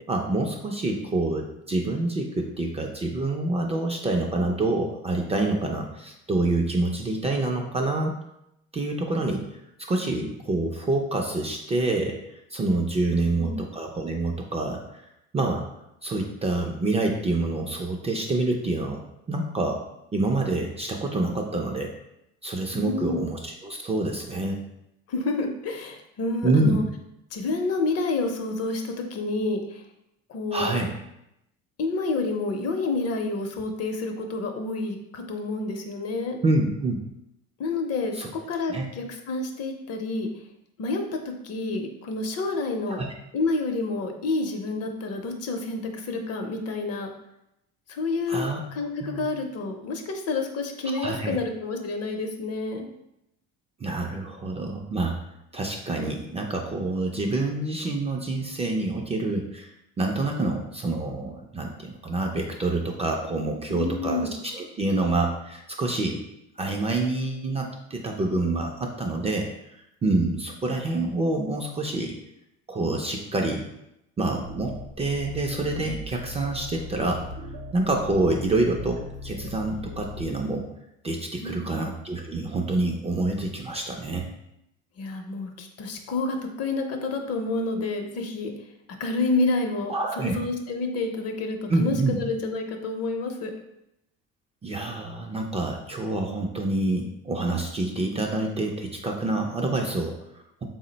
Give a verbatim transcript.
あ、もう少しこう、自分軸っていうか、自分はどうしたいのかな、どうありたいのかな、どういう気持ちでいたいなのかなっていうところに、少しこうフォーカスして、そのじゅうねんごとかごねんごとか、まあ、そういった未来っていうものを想定してみるっていうのは、なんか今までしたことなかったので、それすごくうん。面白そうですね。うん、あの、うん。自分の未来を想像した時に、こう、はい。今よりも良い未来を想定することが多いかと思うんですよね。うんうん。なので、そこそうでからすね。逆算していったり、迷った時、この将来のはい。今よりもいい自分だったらどっちを選択するかみたいな、そういうあ感覚があると、もしかしたら少し決めやすくなるはい。かもしれないですね。なるほど。まあ、確かになんかこう、自分自身の人生における、なんとなくのその、なんていうのかな、ベクトルとか、こう目う標とかん。指針っていうのが少し曖昧になってた部分があったので、うん、そこら辺をもう少し、こうしっかり、まあ、持って、で、それで逆算してったら、なんかこういろいろと決断とかっていうのもできてくるかなっていうふうに本当に思えてきましたね。いや、もうきっと思考が得意な方だと思うので、ぜひ明るい未来も想像はい。してみていただけるとうんう楽しくなるん。んじゃないかと思います。いやー、なんか今日は本当にお話聞いていただいて、的確なアドバイスを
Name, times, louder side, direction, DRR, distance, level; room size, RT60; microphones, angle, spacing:
voice 1, 0.1-8.2 8.7-9.4 9.9-15.0 15.3-15.6 16.0-19.0 19.3-19.8 20.1-21.9 22.4-24.6 26.4-26.9 30.5-30.9 36.4-37.0 38.2-38.3 38.7-38.9 42.9-43.1 48.3-48.6 49.0-49.2 50.9-51.4 53.8-55.2 55.5-66.2 66.6-69.5 70.0-72.1 72.7-73.6 74.2-77.2 77.7-80.7 81.0-84.3 89.9-90.4 91.7-92.2 94.6-100.6, right 2 dB, 20° right, 1 dB, 0.3 m, -27 dB
voice 2, 13.1-13.6 22.7-23.3 25.1-26.8 27.3-29.8 30.3-30.7 31.8-36.4 37.6-40.3 40.8-43.0 43.3-47.1 47.9-52.9 63.7-64.3 81.4-81.9 85.0-88.5 89.0-93.5, left 3 dB, 50° left, 4 dB, 0.6 m, -29 dB
sound 1, 74.4-80.2, left 2 dB, 80° right, 0.7 m, -39 dB
3.6 x 2.1 x 3.9 m, 0.84 s
cardioid pair, 100°, 32 cm